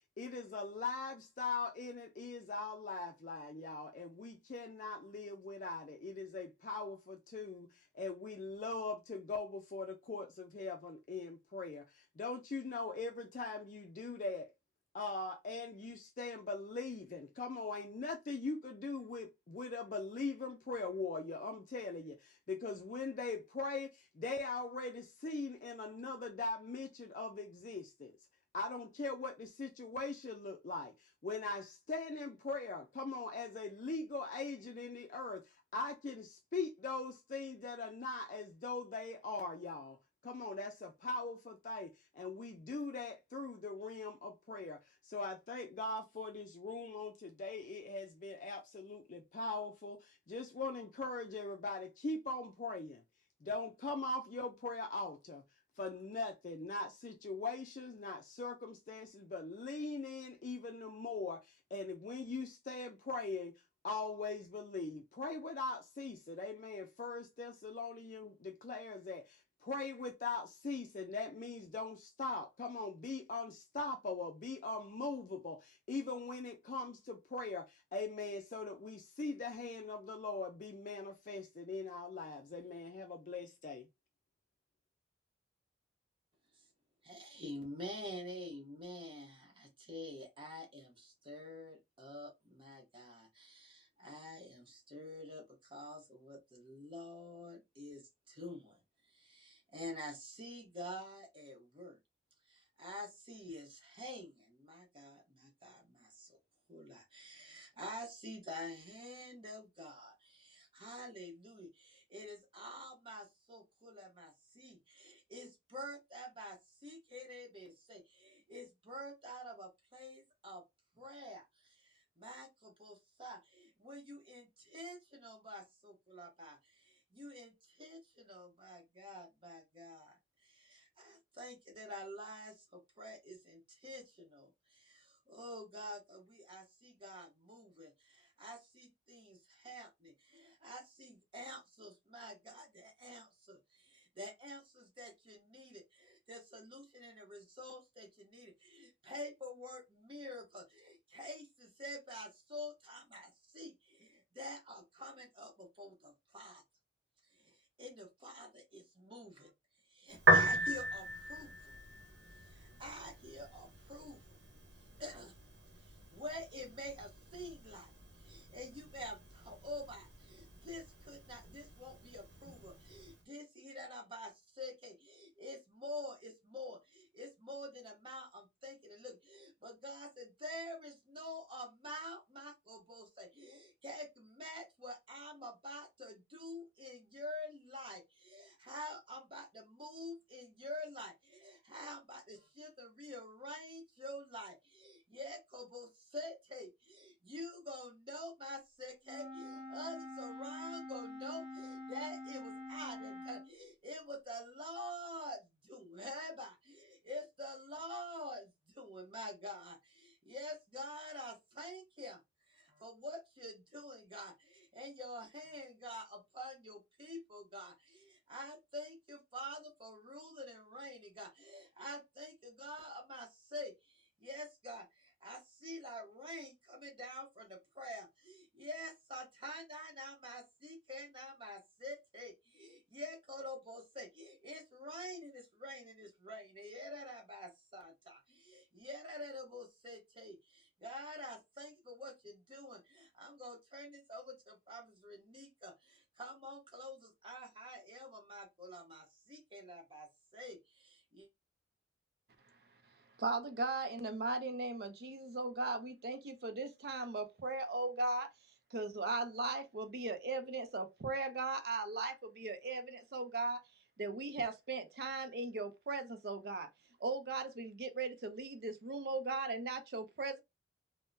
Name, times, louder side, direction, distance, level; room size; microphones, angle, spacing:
voice 1, 0.2-14.5 14.9-28.1 28.5-35.4 35.7-40.0 40.2-53.0 53.4-55.4 55.8-63.5 63.8-83.9, left 3 dB, 45° left, 0.4 m, -41 dB
voice 2, 87.0-102.0 102.4-106.4 106.7-120.6 120.9-156.6 157.3-159.5 159.9-161.8 162.4-164.4 164.8-165.4 165.8-167.9 168.2-212.2 212.5-251.3, left 1 dB, 30° right, 0.9 m, -48 dB
Piano, 160.1-173.1, right 1 dB, 85° right, 0.9 m, -38 dB
Wind instrument woodwind instrument, 199.0-203.5, left 2 dB, 10° right, 1.4 m, -47 dB
voice 3, 253.2-258.3 258.7-263.6 264.0-266.7 267.0-270.4, right 3 dB, 60° right, 0.5 m, -38 dB
3.6 x 2.1 x 2.6 m
head